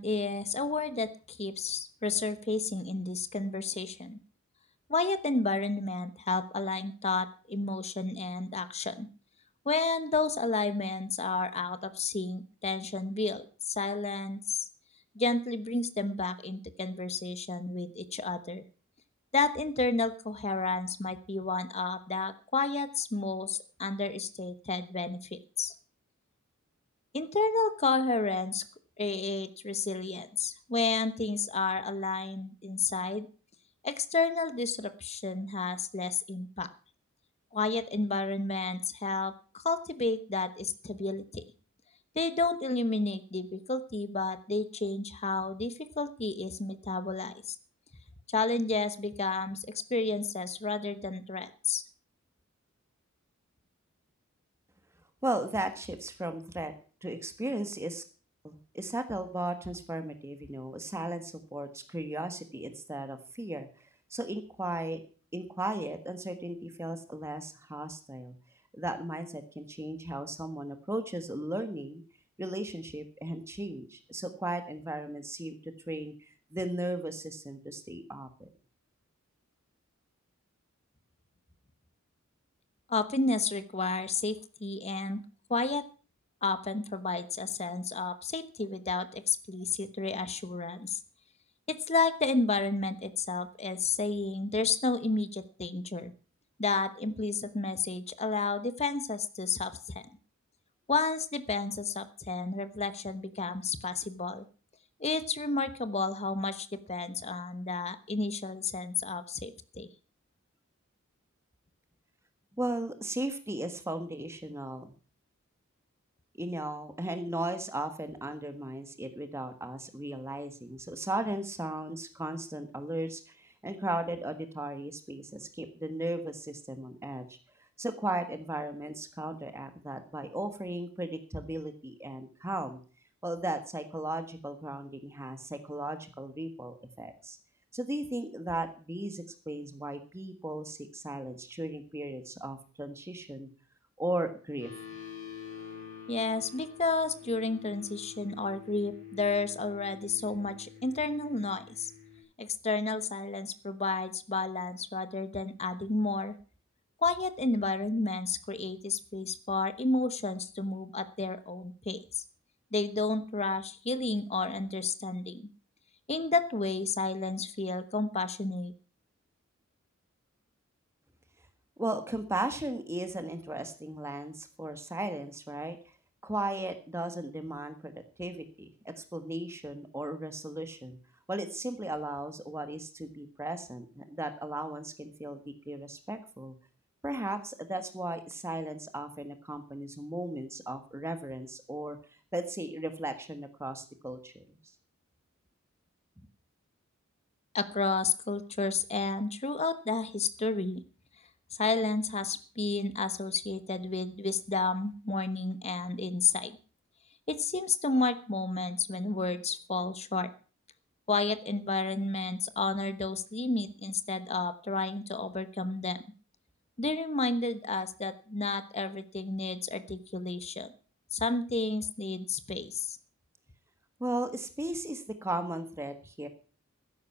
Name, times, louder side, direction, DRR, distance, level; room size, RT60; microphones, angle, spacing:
voice 1, 0.0-4.2 4.9-9.1 9.6-14.6 15.1-18.6 19.3-25.7 27.1-28.6 29.0-33.3 33.8-36.7 37.5-41.4 42.1-47.6 48.3-51.8 82.9-85.2 85.5-85.8 86.4-91.0 91.7-96.1 96.6-100.0 100.9-104.4 105.0-109.9 146.1-151.9 152.4-156.4 157.0-162.2 162.7-165.4 166.1-168.7 197.5-200.8 201.6-206.5 207.3-210.3 211.1-216.0 216.8-220.7 221.1-223.0, left 3 dB, 30° left, 13 dB, 1.1 m, -31 dB
voice 2, 55.2-56.7 57.0-58.0 58.4-63.7 64.1-65.0 65.3-68.3 68.7-72.0 72.4-78.5 112.6-114.9 116.4-127.4 127.8-132.8 133.2-137.4 137.7-143.5 144.0-144.7 171.8-175.8 176.2-177.9 178.2-178.7 179.0-181.0 181.3-186.5 187.0-192.0 192.3-194.5 196.2-196.3 224.0-226.3, right 1 dB, 10° right, 9 dB, 1.5 m, -36 dB
sound 1, 144.6-152.2, left 8 dB, 60° left, 7.6 m, -47 dB
13.0 x 10.5 x 5.8 m, 0.39 s
head